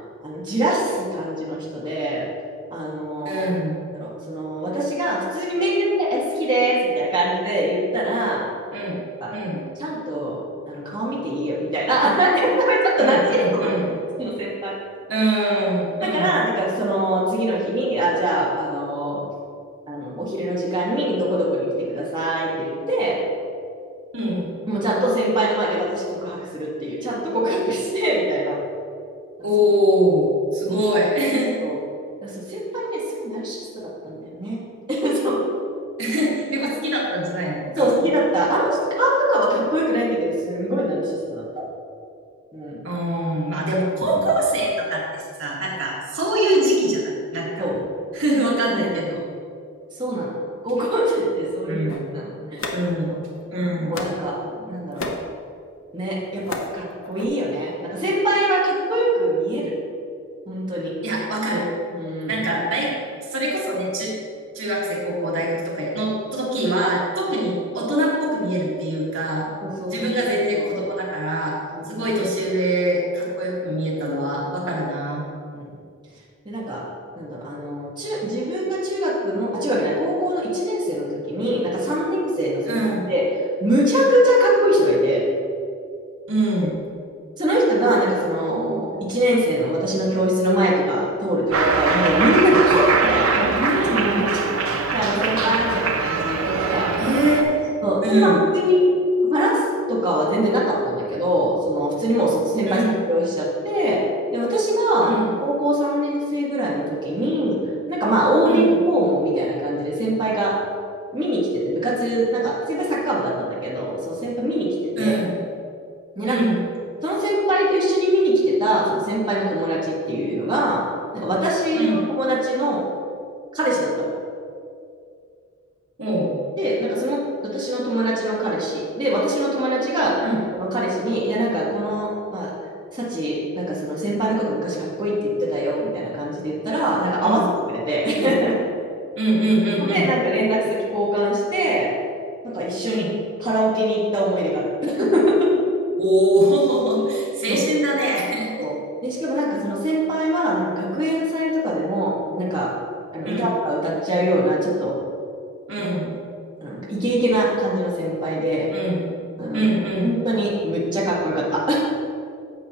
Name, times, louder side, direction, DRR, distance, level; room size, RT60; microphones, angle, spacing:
voice 1, 0.2-2.2 2.7-3.5 4.0-8.4 9.2-9.3 9.8-10.4 10.7-13.2 13.5-14.8 16.0-19.2 19.9-23.2 24.7-28.6 30.7-30.8 31.6-31.8 32.2-34.6 34.9-35.5 37.8-41.6 42.5-42.8 47.6-47.7 48.7-48.9 50.0-50.4 50.6-51.8 52.1-52.7 53.0-53.2 53.9-54.4 54.7-55.1 55.9-59.7 60.5-60.9 61.9-62.4 69.6-70.1 70.5-70.7 71.7-72.1 75.5-75.7 76.5-76.8 77.2-82.8 83.1-83.2 83.6-85.2 87.4-94.4 94.9-96.9 97.8-98.9 99.3-99.6 99.9-102.8 103.1-104.0 104.3-107.6 107.9-110.5 111.1-115.1 116.2-116.4 117.0-120.8 121.1-122.8 123.5-124.1 126.6-130.2 130.5-132.5 132.9-138.5 139.8-141.9 142.4-143.1 143.4-145.5 147.5-147.6 148.6-148.7 149.0-152.7 153.1-154.9 156.6-158.7 159.4-159.7 160.0-161.8, right 1 dB, 20° right, -7 dB, 1.7 m, -22 dB
voice 2, 3.2-3.8 8.7-9.0 9.3-9.6 13.0-13.9 15.1-16.4 24.1-24.5 29.4-31.6 36.0-37.8 42.8-47.0 47.3-47.7 48.1-49.2 51.7-52.0 52.3-52.4 52.7-53.1 53.5-54.0 54.6-54.7 61.0-61.7 62.3-62.9 63.3-64.1 64.5-69.5 69.9-71.6 71.9-75.3 82.7-83.1 86.3-86.7 97.0-97.7 98.0-98.4 102.7-103.0 105.0-105.3 108.5-108.7 115.0-115.4 116.3-116.6 121.7-122.0 126.0-126.4 130.2-130.4 137.2-137.5 138.2-138.3 139.2-140.1 142.9-143.1 146.0-148.7 153.3-153.5 155.7-156.1 158.7-159.1 159.5-160.2, right 1 dB, 65° right, -4 dB, 2.0 m, -23 dB
sound 1, 51.9-53.4 53.9-54.3 54.7-55.3 56.1-56.7 57.0-57.3, left 2 dB, 70° left, 0.9 m, -32 dB
Cheering, 91.5-97.4, right 4 dB, 90° right, 0.8 m, -22 dB
11.0 x 7.6 x 3.0 m, 2.4 s
head